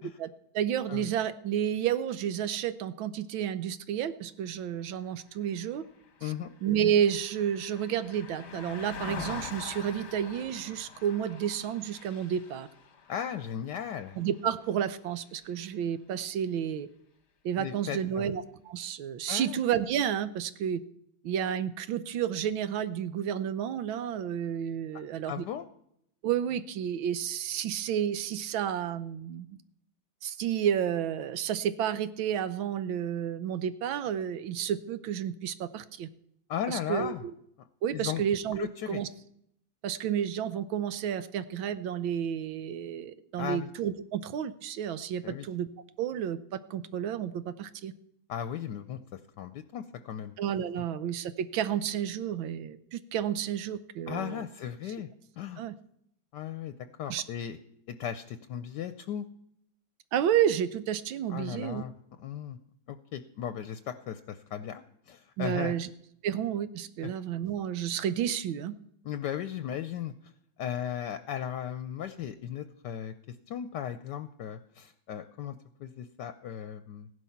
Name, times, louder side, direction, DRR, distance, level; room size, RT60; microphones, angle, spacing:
voice 1, 0.2-5.8 6.2-6.3 6.6-12.7 14.2-16.9 17.4-20.8 21.2-25.4 26.2-29.6 30.2-36.1 36.7-37.3 37.8-39.1 39.8-45.7 46.0-46.4 46.7-47.9 50.4-54.5 55.6-55.7 57.1-57.2 60.1-61.8 65.4-65.9 66.2-68.7, right 9 dB, 85° right, 13 dB, 1.6 m, -31 dB
Car passing by, 5.5-15.1 15.5-15.7, left 6 dB, 45° left, 1.1 m, -45 dB
voice 2, 13.1-14.2 17.6-18.3 19.3-19.6 25.3-25.6 36.5-37.2 37.9-38.2 38.6-39.0 43.4-43.7 45.2-45.5 48.3-50.4 54.1-55.1 55.4-55.6 56.3-57.6 57.9-59.3 61.3-61.9 62.2-62.6 62.9-65.7 67.0-67.1 69.0-70.1 70.6-77.1, left 9 dB, 70° left, 11 dB, 1.2 m, -36 dB
15.5 x 11.0 x 5.7 m, 0.72 s
omnidirectional pair, 2.1 m